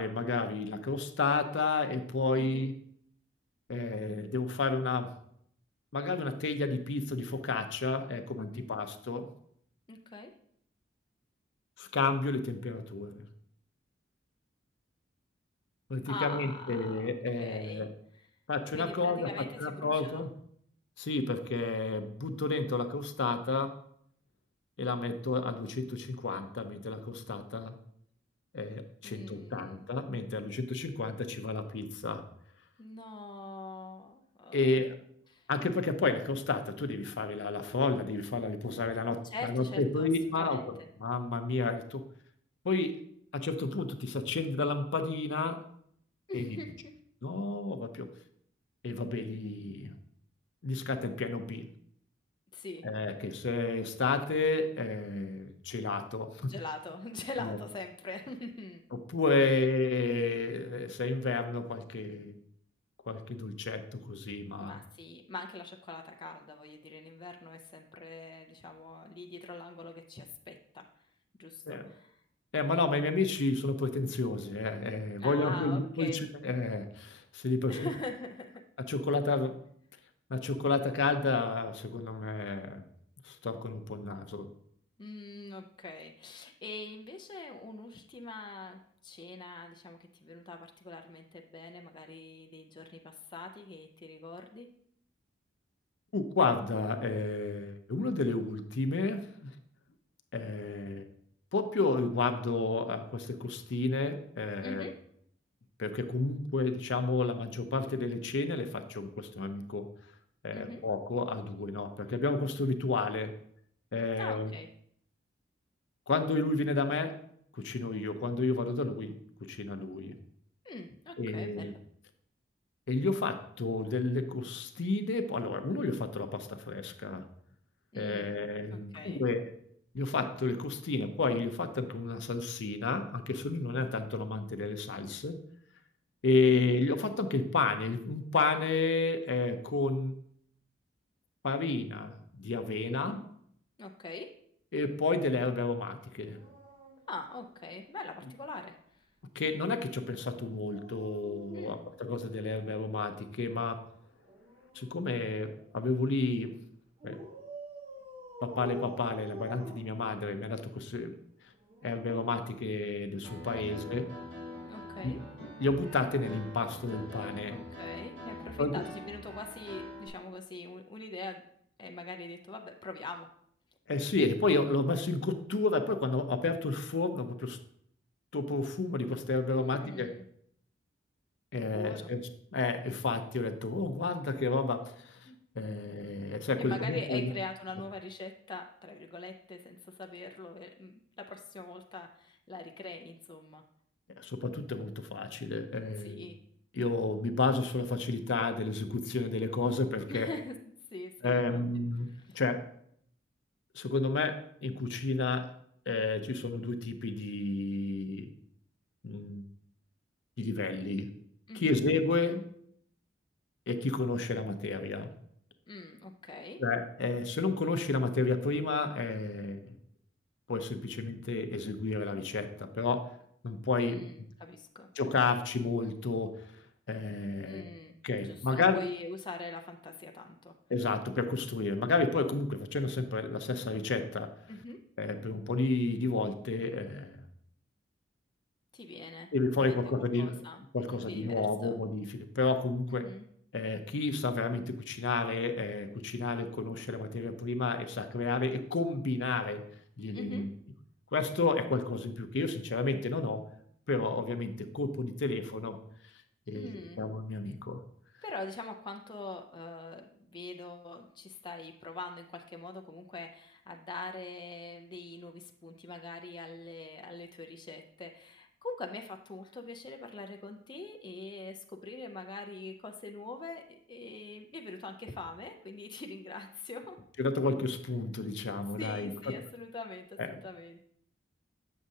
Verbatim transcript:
magari la crostata e poi eh, devo fare una, magari una teglia di pizzo di focaccia, eh, come antipasto, Okay. scambio le temperature. Ah, Praticamente okay. eh, faccio una Quindi cosa, faccio praticamente si una cosa, bruciano. sì, perché butto dentro la crostata e la metto a duecentocinquanta, mentre la crostata è Mh. centottanta, mentre a duecentocinquanta ci va la pizza. No. Uhm, E anche perché poi la crostata tu devi fare la la frolla, devi farla riposare la not la certo, notte certo, prima, assolutamente. mamma mia, e tu poi a un certo punto ti s'accende la lampadina e dici: "No, proprio", e vabbè lì lì scatta il piano B, Sì. ehm, che se è estate, ehm, gelato. Gelato, gelato Eh. sempre. Oppure, ehm, se è inverno qualche qualche dolcetto così, Ma ma sì, ma anche la cioccolata calda, voglio dire, in inverno è sempre, diciamo, lì dietro l'angolo che ci aspetta, giusto? eh, eh, ma no, ma i miei amici sono pretenziosi, eh, ehm, vogliono quel Ah, dolce, okay. eh, se li posso la cioccolata la cioccolata calda secondo me storcono un po' il naso. Mhmm, okay. E invece un'ultima cena, diciamo, che ti è venuta particolarmente bene, magari dei giorni passati che ti ricordi? Uh, guarda, ehm, una delle ultime, ehm, proprio riguardo a queste costine, ehm, Mh-mh. perché comunque diciamo la maggior parte delle cene le faccio con questo mio amico, ehm, Mh-mh. cuoco a due, no, perché abbiamo questo rituale, Ah, ehm, okay. quando lui viene da me cucino io, quando io vado da lui cucina lui. Mh, okay, bello. E e gli ho fatto delle costine, po allora, uno gli ho fatto la pasta fresca, Mh, ehm, okay. due gli ho fatto le costine, poi gli ho fatto anche una salsina, anche se lui non è tanto l'amante delle salse, e gli ho fatto anche il pane, il un pane, ehm, con farina di avena Okay. e poi delle erbe aromatiche. Ah, okay, bella, particolare. Che non è che ci ho pensato molto a Mh. questa cosa delle erbe aromatiche, ma siccome avevo lì, ehm, papale papale, la badante di mia madre mi ha dato queste erbe aromatiche del suo paese, gl Okay. le ho buttate nell'impasto del pane. Okay, ne hai approfittato, ti è venuto quasi, diciamo così, u un'idea e magari hai detto: "Vabbè, proviamo." Eh sì, e poi ho l'ho messo in cottura e poi quando ho aperto il forno, proprio 'sto profumo di queste erbe Mh, aromatiche, ehm, buono. s eh, infatti ho detto: "Oh, guarda che roba", ehm, sai E quel magari hai creato una nuova ricetta, tra virgolette, senza saperlo e, mhmm, la prossima volta la ricrei, insomma. Eh, soprattutto è molto facile. Ehm, Sì. io mi baso sulla facilità dell'esecuzione delle cose perché, Sì, sì, infatti. ehm, cioè, secondo me in cucina, ehm, ci sono due tipi di mhmm, di livelli: chi Mh-mh. esegue e chi conosce la materia. Mh, okay. Cioè, ehm, se non conosci la materia prima, ehm, puoi semplicemente eseguire la ricetta, però non puoi Mh, capisco. giocarci molto, ehm, Mh, okay, giusto, non magari puoi usare la fantasia tanto. esatto, per costruire. Magari poi comunque facendo sempre la stessa ricetta, Mh-mh. ehm, per un po' di di volte, ehm, Ti viene, viene ti fuori viene qualcosa di qualcosa qualcosa di di nuovo, diverso. modifiche, però Mh-mh. comunque, ehm, chi sa veramente cucinare, ehm, cucinare, conosce la materia prima e sa creare e combinare gli Mh-mh. elementi. Questo è qualcosa in più che io sinceramente non ho, però ovviamente colpo di telefono e Mh. chiamo il mio amico. Però diciamo a quanto, uhm, vedo ci stai provando in qualche modo comunque a dare dei nuovi spunti magari alle alle tue ricette. Comunque a me ha fatto molto piacere parlare con te e scoprire magari cose nuove e e mi è venuto anche fame, quindi ti ringrazio. Ti ho dato qualche spunto diciamo, dai. Sì, sì, assolutamente, Eh. assolutamen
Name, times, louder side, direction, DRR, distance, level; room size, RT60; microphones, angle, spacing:
voice 1, 0.0-2.7 3.7-5.1 5.9-9.3 11.8-13.2 15.9-17.9 18.5-19.3 19.6-20.3 21.0-23.7 24.8-27.8 28.5-32.2 34.5-35.0 35.5-42.0 42.6-43.0 43.3-45.6 46.3-46.6 47.2-48.1 48.8-49.9 50.6-51.7 52.8-56.5 57.4-57.6 58.9-62.4 63.1-64.8 71.7-71.9 72.5-76.1 76.4-77.9 78.9-79.6 80.3-82.8 83.2-84.5 96.1-99.5 100.3-101.1 101.5-104.9 105.8-109.9 110.4-113.3 113.9-114.5 116.1-117.2 117.5-120.1 121.2-121.7 122.9-127.2 128.0-129.4 129.9-135.4 136.2-140.1 141.4-143.2 144.7-146.4 149.3-153.8 154.7-156.6 157.0-157.2 158.4-161.1 161.8-164.1 165.0-165.2 165.6-167.6 168.6-168.7 173.9-177.6 178.3-180.1 181.5-182.2 182.5-185.2 185.6-187.3 194.2-196.3 196.7-200.3 201.2-202.7 203.7-205.5 205.9-208.3 209.0-209.4 210.4-211.1 211.5-212.4 213.7-215.1 216.6-219.8 220.5-223.1 223.4-224.0 225.0-226.3 226.9-227.7 228.0-228.8 230.7-234.3 235.0-237.2 239.3-240.4 240.7-243.1 243.5-249.6 250.0-250.5 251.1-253.4 253.9-255.8 256.5-256.7 257.0-257.8 277.2-279.1 280.2-280.4, left 3 dB, 75° left, 8 dB, 0.6 m, -31 dB
voice 2, 2.3-2.7 8.5-8.8 9.9-10.3 16.1-17.1 17.4-17.9 18.1-18.2 18.7-20.2 29.0-29.8 32.8-34.8 35.3-35.5 39.2-40.1 40.4-40.9 46.3-46.9 52.5-52.9 56.4-58.9 64.6-70.9 71.4-72.1 75.2-76.2 77.7-78.6 85.0-94.7 104.6-104.9 110.5-110.8 114.2-114.7 120.6-121.8 127.9-128.4 128.7-129.2 136.5-136.8 142.9-143.2 143.8-144.3 147.1-148.8 151.5-151.9 163.6-163.8 164.6-165.2 167.5-171.4 171.8-173.3 179.5-180.3 181.7-182.1 185.3-185.4 186.6-193.6 196.0-196.4 200.1-201.6 202.0-202.4 211.5-211.8 215.7-216.6 223.9-224.9 227.5-230.5 234.5-234.8 238.7-239.3 239.5-241.8 242.9-243.2 250.1-250.5 256.5-257.0 258.2-273.6 273.9-277.0 278.8-280.8, left 3 dB, 25° left, 3 dB, 0.4 m, -43 dB
Dog, 146.2-148.1 150.5-152.9 154.2-155.9 157.0-160.6 161.5-163.2 164.4-164.7, equal, 35° right, 0.7 m, -49 dB
Piano, 163.2-170.1, left 1 dB, 90° right, 2.9 m, -44 dB
7.5 x 6.2 x 2.7 m, 0.65 s
head